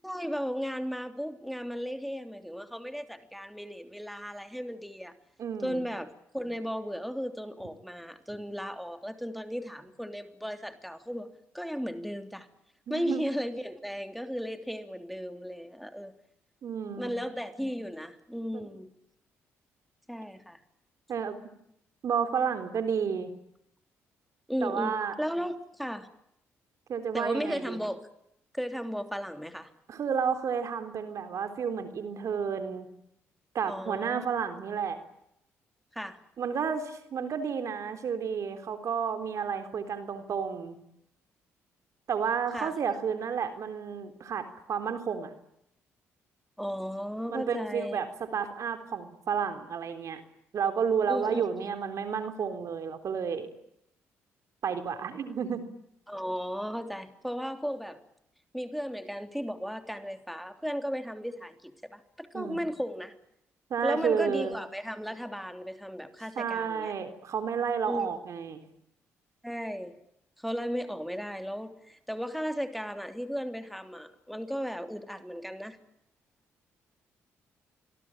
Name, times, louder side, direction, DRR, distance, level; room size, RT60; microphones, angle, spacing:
voice 1, 0.0-5.2 5.6-12.5 12.9-16.1 17.0-18.9 20.1-20.6 24.5-26.1 27.1-28.1 28.5-29.7 33.7-34.3 35.9-36.2 42.5-42.7 46.6-48.0 51.1-51.4 56.1-58.0 58.5-63.1 63.8-66.9 67.9-68.2 69.4-69.9 70.4-75.8, equal, ahead, 8 dB, 3.2 m, -35 dB
voice 2, 5.4-5.9 12.9-13.2 16.6-17.1 18.5-18.7 21.1-21.4 22.0-23.3 24.6-25.1 26.9-27.8 29.9-32.9 33.5-35.0 36.4-40.8 42.1-45.3 47.3-48.1 48.3-50.2 50.5-53.5 54.6-55.6 62.3-62.6 63.7-64.6 66.4-68.6, right 6 dB, 60° right, 9 dB, 3.7 m, -31 dB
26.5 x 22.5 x 9.0 m, 0.79 s
hypercardioid pair, 55°, 6 cm